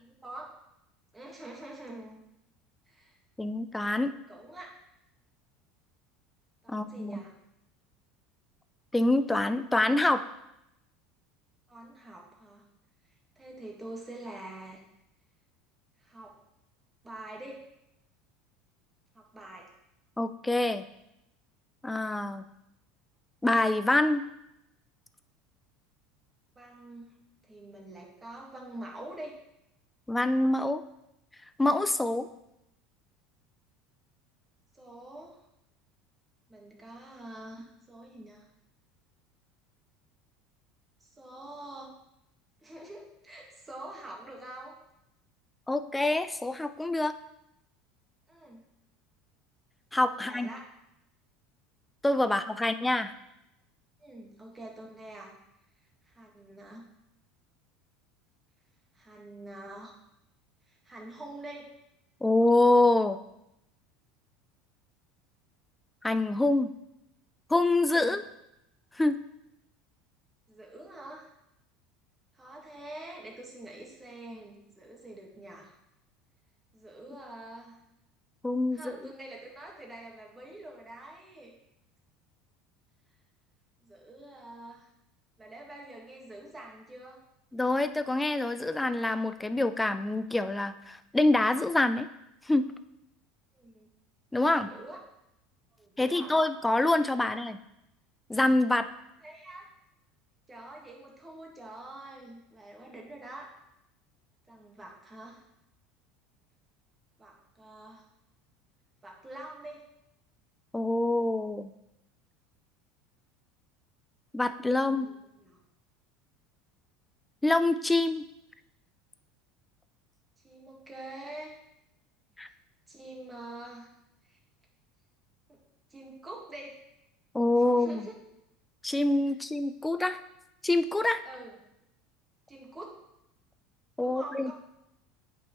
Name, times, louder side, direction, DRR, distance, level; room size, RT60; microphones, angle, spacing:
voice 1, 0.0-0.5 1.1-2.2 2.9-3.2 4.1-4.7 6.6-7.3 11.7-12.6 13.4-14.8 16.0-16.4 17.0-17.6 19.1-19.7 26.5-27.1 27.4-29.3 32.0-32.2 34.7-35.4 36.5-38.5 41.0-41.9 42.6-44.8 48.3-48.6 50.1-50.6 52.5-52.6 54.0-55.3 56.0-56.8 58.9-59.9 60.7-61.7 67.9-68.2 70.5-71.3 72.3-75.7 76.7-77.8 78.7-81.5 83.8-84.9 85.4-87.2 93.5-93.9 94.5-95.0 95.7-96.3 97.2-97.3 99.2-99.6 100.5-103.5 104.5-105.4 107.2-108.0 109.0-109.8 114.8-115.6 120.4-121.6 122.9-123.9 124.2-124.4 125.5-125.6 125.9-126.8 127.6-128.1 131.2-131.6 132.5-132.9 134.0-134.5, right 1 dB, 15° right, -1 dB, 1.5 m, -46 dB
voice 2, 3.4-4.1 6.7-7.2 8.9-10.2 20.2-20.8 21.8-22.4 23.4-24.2 30.1-30.8 31.6-32.3 45.7-47.1 49.9-50.5 52.0-53.1 62.2-63.2 66.0-66.7 67.5-68.2 69.0-69.2 78.4-79.1 87.5-92.1 92.5-92.7 94.3-94.7 96.0-97.6 98.3-98.9 110.7-111.7 114.3-115.1 117.4-118.2 122.4-122.5 127.3-128.1 128.8-130.2 130.6-131.2 134.0-134.5, left 2 dB, 5° left, 11 dB, 0.4 m, -26 dB
8.9 x 5.5 x 3.0 m, 0.85 s
supercardioid pair, 140°, 0 cm